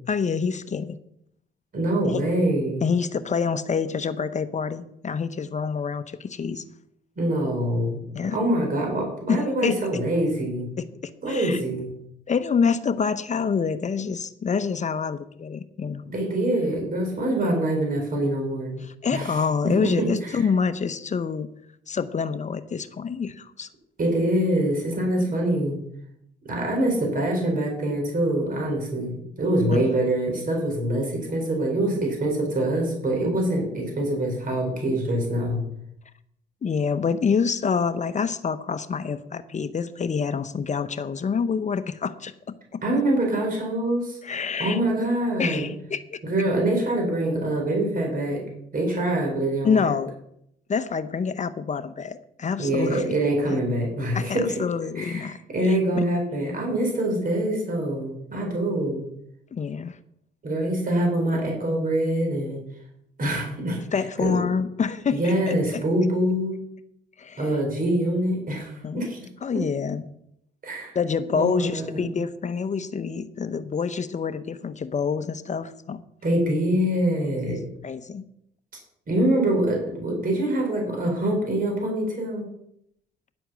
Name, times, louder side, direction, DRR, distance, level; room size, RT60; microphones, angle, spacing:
voice 1, 0.1-1.0 2.0-2.2 2.8-6.6 8.1-8.4 9.3-9.8 10.8-11.6 12.3-16.1 18.8-21.5 21.9-23.7 29.7-29.8 36.6-42.8 44.2-45.1 45.4-46.2 49.6-50.1 50.7-53.2 54.1-55.4 55.7-56.1 59.5-60.0 63.9-65.8 67.2-67.5 68.8-69.0 69.4-70.0 70.9-76.0 77.3-77.6 77.8-78.2, left 5 dB, 35° left, 12 dB, 0.8 m, -27 dB
voice 2, 1.7-2.8 7.2-8.0 8.3-10.7 11.2-11.9 16.1-18.8 19.1-20.4 24.0-25.8 26.4-35.6 42.8-44.2 44.6-45.7 46.2-48.4 48.7-49.9 52.6-54.5 55.0-59.0 60.4-62.6 63.2-63.8 64.2-64.4 65.1-66.6 67.4-69.2 69.5-69.6 70.6-71.0 71.3-72.1 76.2-77.7 79.1-82.5, right 1 dB, 45° right, 1 dB, 4.4 m, -25 dB
10.5 x 8.0 x 6.3 m, 0.75 s
cardioid pair, 90°, 20 cm